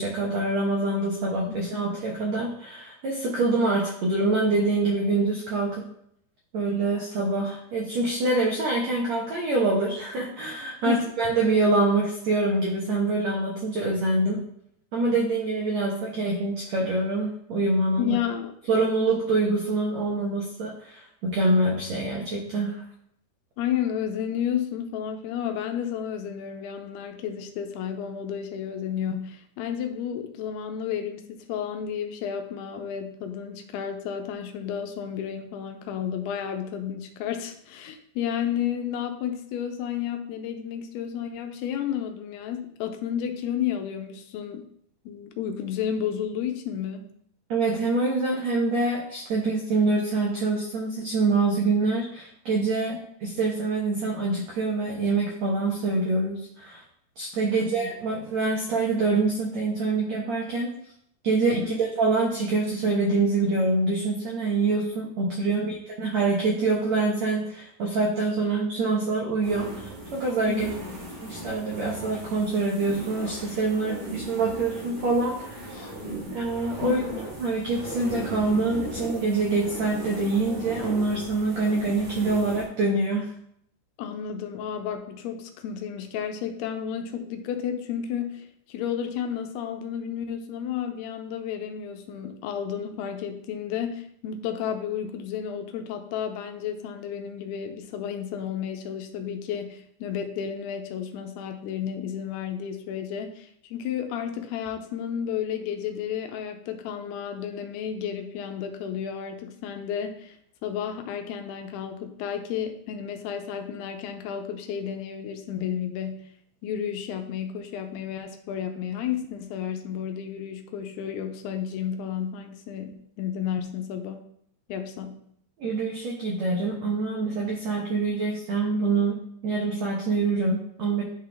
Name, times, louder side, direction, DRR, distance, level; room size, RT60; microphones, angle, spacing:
voice 1, 0.0-5.9 6.5-14.4 14.9-18.2 18.7-22.7 47.5-56.8 57.2-60.7 61.2-70.7 71.2-75.9 76.3-77.0 77.4-83.3 125.6-131.0, right 3 dB, 80° right, -2 dB, 1.5 m, -25 dB
voice 2, 18.0-18.5 23.6-44.7 45.1-47.1 57.3-57.9 61.4-61.8 70.5-71.0 76.8-77.2 84.0-110.4 110.6-116.3 116.6-124.2 124.7-125.3, left 8 dB, 80° left, 6 dB, 2.6 m, -32 dB
sound 1, 69.4-82.6, right 1 dB, 55° right, 3.4 m, -40 dB
sound 2, 72.8-73.5 73.7-75.4 75.7-77.4 77.7-79.3 79.6-81.2 81.5-82.1, right 1 dB, 55° left, 1.4 m, -39 dB
11.0 x 3.9 x 3.4 m, 0.70 s
omnidirectional pair, 4.8 m